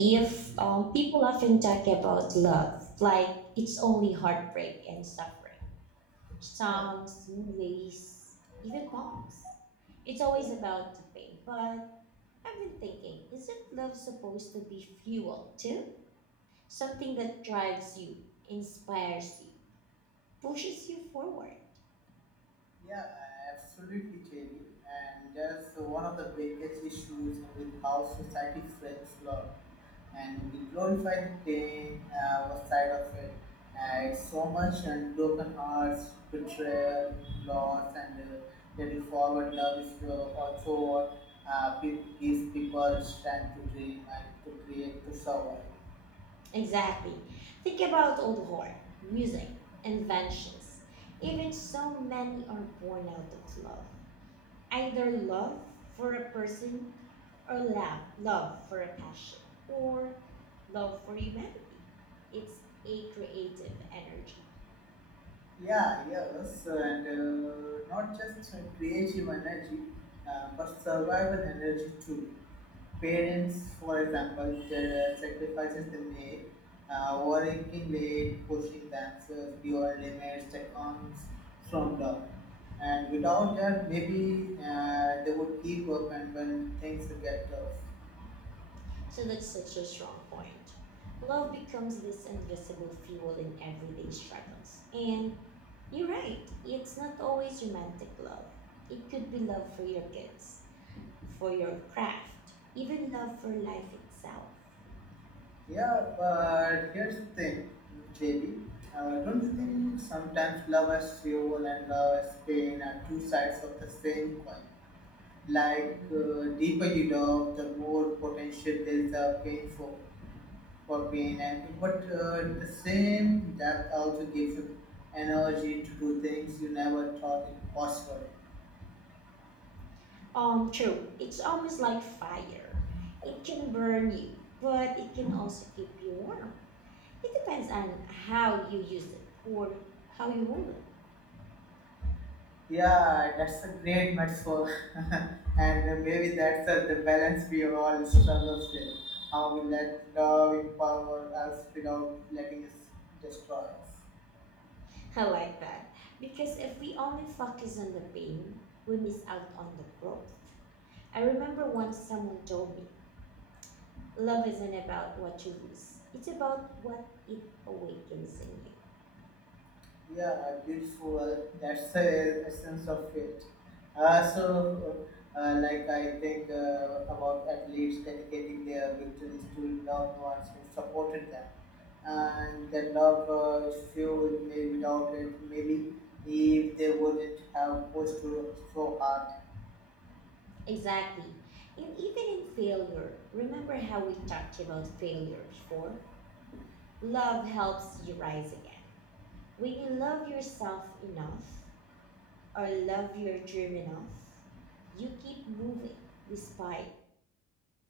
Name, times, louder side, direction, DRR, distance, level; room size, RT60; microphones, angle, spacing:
voice 1, 0.0-5.3 6.4-8.1 8.6-9.4 10.0-11.8 12.4-15.8 16.7-18.1 18.5-19.5 20.4-21.5 46.5-48.7 49.0-49.5 49.8-50.6 50.9-53.9 54.7-55.6 55.9-56.8 57.5-59.4 59.7-60.1 60.7-61.5 62.3-62.4 62.8-64.2 80.7-80.8 87.1-87.2 88.9-90.6 91.2-95.3 95.9-96.4 96.6-98.4 98.9-100.5 100.8-101.0 101.4-102.3 102.7-104.5 109.6-109.9 115.9-116.2 130.1-132.7 133.0-134.3 134.6-136.5 137.0-139.8 140.1-140.8 154.9-158.6 158.9-160.2 160.9-162.8 164.2-165.8 166.2-167.0 167.3-167.4 167.7-168.6 190.7-196.0 197.0-198.7 199.6-201.6 202.5-204.1 204.9-205.9 206.3-206.9, right 6 dB, 60° right, 5 dB, 0.6 m, -34 dB
voice 2, 22.9-23.5 23.9-24.0 24.3-24.5 24.9-25.1 25.4-26.1 26.4-26.7 27.1-27.3 27.6-28.0 28.3-28.5 28.8-28.9 29.2-29.4 30.1-30.3 30.7-33.3 33.8-35.9 36.3-37.1 37.4-38.4 38.8-39.7 40.0-41.0 41.5-41.9 42.2-43.4 43.7-44.2 44.7-44.9 45.3-45.5 65.6-69.8 70.3-71.8 72.1-72.2 73.0-73.5 73.8-76.4 76.9-80.4 80.7-80.9 81.7-82.2 82.8-87.0 87.2-87.7 105.7-107.6 108.2-108.5 108.9-112.2 112.5-113.5 114.0-114.6 115.5-115.8 116.1-119.9 120.9-122.5 122.8-124.5 125.1-127.4 127.7-128.2 135.2-135.4 142.7-145.2 145.5-149.9 150.1-151.5 151.8-152.0 152.3-152.4 153.5-153.6 170.1-173.3 174.0-174.9 175.3-177.9 178.3-178.9 179.2-180.4 180.9-181.4 182.0-183.7 184.0-185.2 185.5-185.8 186.3-187.3 187.5-188.4 188.7-189.2, equal, 5° right, 0 dB, 1.1 m, -31 dB
5.1 x 2.8 x 2.5 m, 0.63 s
cardioid pair, 105°, 32 cm